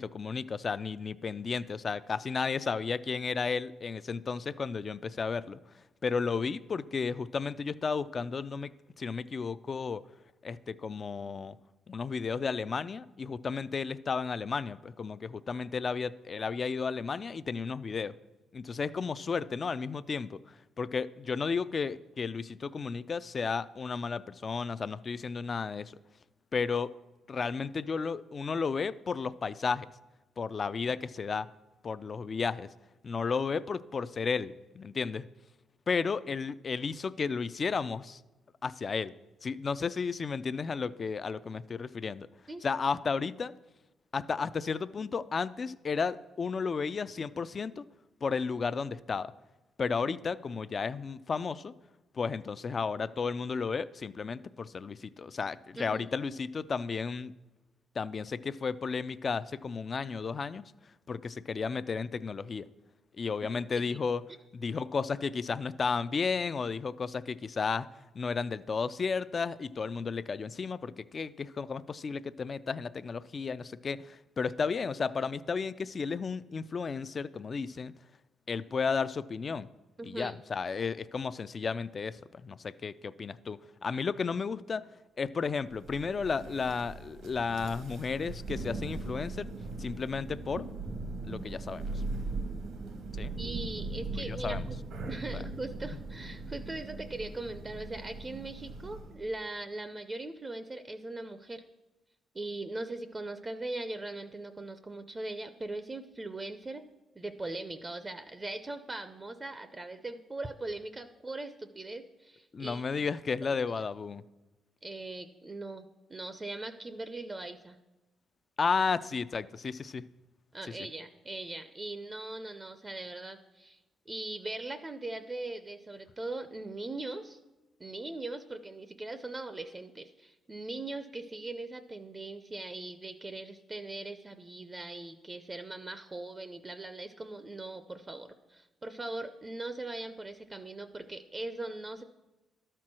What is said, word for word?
lo comunica, o sea, ni, ni pendiente, o sea, casi nadie sabía quién era él en ese entonces cuando yo empecé a verlo. Pero lo vi porque justamente yo estaba buscando, no me, si no me equivoco, este, como unos videos de Alemania y justamente él estaba en Alemania, pues como que justamente él había, él había ido a Alemania y tenía unos videos. Entonces es como suerte, ¿no? Al mismo tiempo. Porque yo no digo que, que Luisito Comunica sea una mala persona, o sea, no estoy diciendo nada de eso. Pero realmente yo lo, uno lo ve por los paisajes, por la vida que se da, por los viajes. No lo ve por, por ser él, ¿me entiendes? Pero él, él hizo que lo hiciéramos hacia él. Sí, no sé si, si me entiendes a lo que, a lo que me estoy refiriendo. Sí. O sea, hasta ahorita, hasta, hasta cierto punto, antes era, uno lo veía cien por ciento por el lugar donde estaba. Pero ahorita, como ya es famoso, pues entonces ahora todo el mundo lo ve simplemente por ser Luisito. O sea, que ahorita Luisito también, también sé que fue polémica hace como un año o dos años, porque se quería meter en tecnología. Y obviamente dijo, dijo cosas que quizás no estaban bien o dijo cosas que quizás no eran del todo ciertas y todo el mundo le cayó encima porque ¿qué, qué, ¿cómo es posible que te metas en la tecnología y no sé qué? Pero está bien, o sea, para mí está bien que si él es un influencer, como dicen, él pueda dar su opinión y uh-huh. ya, o sea, es, es como sencillamente eso, pues no sé qué, qué opinas tú. A mí lo que no me gusta es, por ejemplo, primero la, la, las mujeres que se hacen influencer simplemente por lo que ya sabemos. ¿Sí? Y es que, mira, justo, justo eso te quería comentar, o sea, aquí en México la, la mayor influencer es una mujer y no sé si conozcas de ella, yo realmente no conozco mucho de ella, pero es influencer de polémica, o sea, se ha hecho famosa a través de pura polémica, pura estupidez. No y, me digas que es la de Badaboom. Eh, no, no, se llama Kimberly Loaiza. Ah, sí, exacto, sí, sí, sí. Ah, sí, ella, sí. ella, y no, no, no, o sea, de verdad, y ver la cantidad de, de, sobre todo, niños, niños, porque ni siquiera son adolescentes, niños que siguen esa tendencia y de querer tener esa vida y que ser mamá joven y bla, bla, bla, es como, no, por favor, por favor, no se vayan por ese camino porque eso no se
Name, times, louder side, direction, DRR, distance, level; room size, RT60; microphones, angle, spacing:
voice 1, 0.0-5.6 6.0-8.7 9.0-10.0 10.4-11.6 11.9-18.1 18.5-20.4 20.8-25.9 26.5-27.0 27.3-29.9 30.4-31.5 31.8-32.7 33.0-35.3 35.9-38.2 38.6-39.1 39.4-42.3 42.6-43.5 44.1-47.8 48.2-49.3 49.8-51.7 52.1-57.3 58.0-60.6 61.1-62.6 63.2-64.2 64.5-67.9 68.2-77.9 78.5-79.7 80.0-84.8 85.2-89.5 89.8-90.6 91.2-91.9 93.1-93.4 94.2-94.7 112.5-114.2 118.6-120.1, left 5 dB, 40° left, 15 dB, 0.3 m, -33 dB
voice 2, 55.8-56.1 63.8-63.9 80.0-80.4 93.4-94.8 95.1-101.6 102.3-106.8 107.2-113.1 113.4-113.5 114.8-117.8 120.5-123.8 124.1-127.4 127.8-142.0, right 2 dB, 25° right, 10 dB, 0.5 m, -40 dB
Thunder, 85.7-99.3, right 3 dB, 80° right, 1.2 m, -39 dB
12.0 x 4.4 x 6.1 m, 1.1 s
cardioid pair, 90°, 0 cm